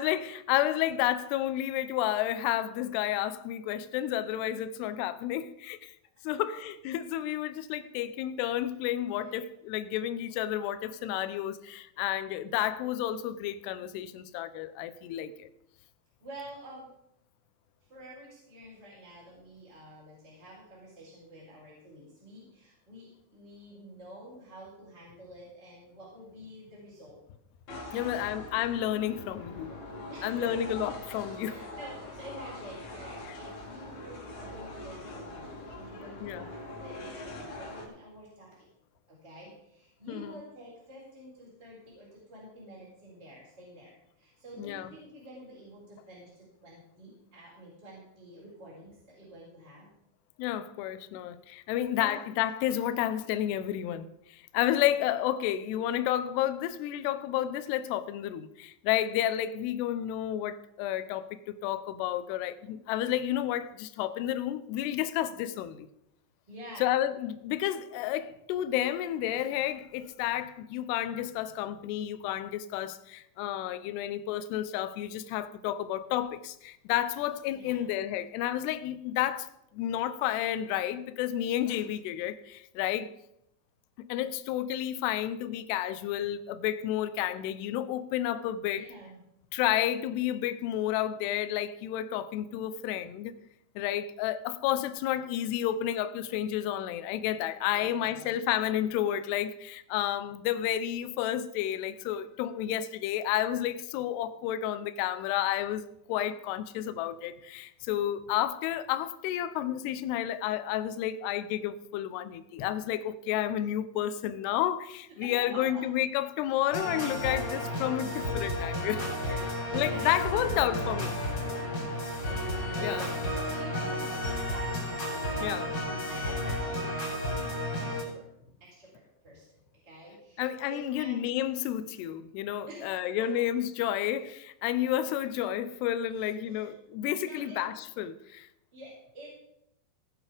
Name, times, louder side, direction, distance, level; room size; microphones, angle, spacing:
voice 1, 0.0-5.9 6.2-15.5 27.9-29.7 30.2-31.6 33.3-33.4 36.2-36.5 40.1-40.3 44.6-44.9 50.4-65.9 66.8-83.1 84.0-88.9 89.5-93.4 93.8-119.4 119.7-121.2 122.8-123.1 125.4-125.7 130.4-138.5, left 12 dB, 80° left, 2.5 m, -31 dB
voice 2, 16.2-16.9 17.9-27.2 27.9-28.3 30.1-30.6 31.3-38.5 39.1-49.9 52.0-52.1 66.5-66.9 77.5-77.8 88.7-89.2 97.7-98.3 115.2-115.8 118.5-120.6 122.7-124.8 125.3-129.4 129.8-131.3 132.7-133.4 136.1-136.7 137.2-137.7 138.7-139.4, right 1 dB, 25° right, 4.6 m, -48 dB
sound 1, 27.7-37.9, left 2 dB, 45° left, 3.2 m, -43 dB
sound 2, 116.7-128.0, left 1 dB, 25° left, 3.5 m, -32 dB
18.0 x 7.4 x 5.1 m
omnidirectional pair, 5.5 m